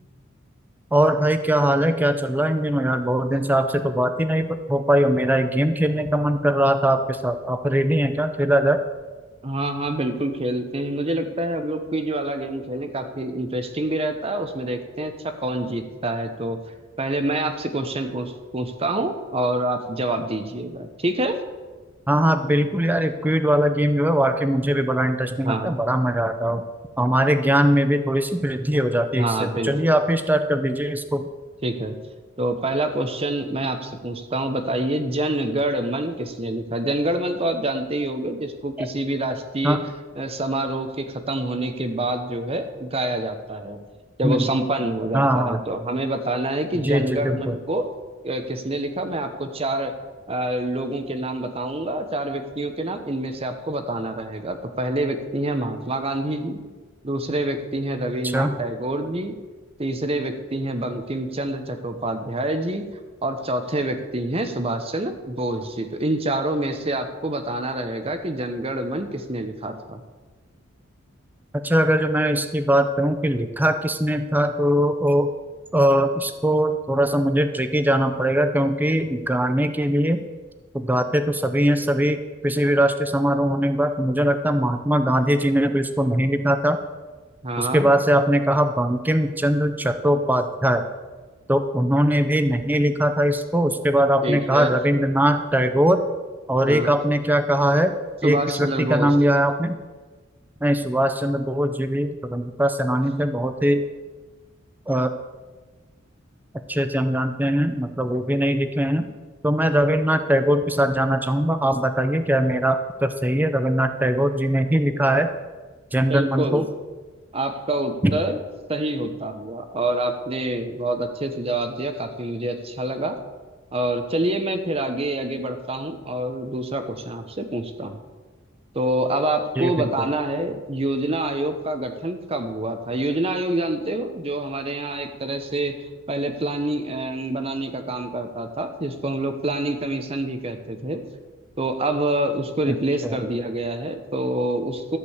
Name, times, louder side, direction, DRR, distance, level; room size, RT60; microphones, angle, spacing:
voice 1, 0.9-8.8 22.1-26.6 27.0-31.3 39.6-39.8 44.2-44.5 45.1-45.6 46.8-47.6 58.2-58.5 71.6-75.3 75.7-80.2 80.7-86.8 87.6-90.8 91.5-96.0 96.5-97.9 98.2-99.8 100.6-103.8 104.9-105.1 106.7-109.1 109.4-115.3 115.9-116.7 118.0-118.1 129.6-130.1 142.7-142.8 143.0-143.2, equal, 10° right, 9 dB, 0.6 m, -21 dB
voice 2, 9.4-16.6 17.0-21.4 25.3-25.7 29.1-29.9 31.6-32.0 32.4-39.8 40.2-43.8 44.2-47.9 48.2-49.9 50.3-56.6 57.0-59.3 59.8-62.8 63.2-70.0 87.4-87.9 94.2-94.8 96.6-97.0 98.2-99.1 116.1-116.7 117.3-118.4 118.7-123.2 123.7-127.9 128.7-135.7 136.1-141.0 141.6-145.0, right 1 dB, 30° right, 8 dB, 1.0 m, -26 dB
13.5 x 5.3 x 8.1 m, 1.3 s
head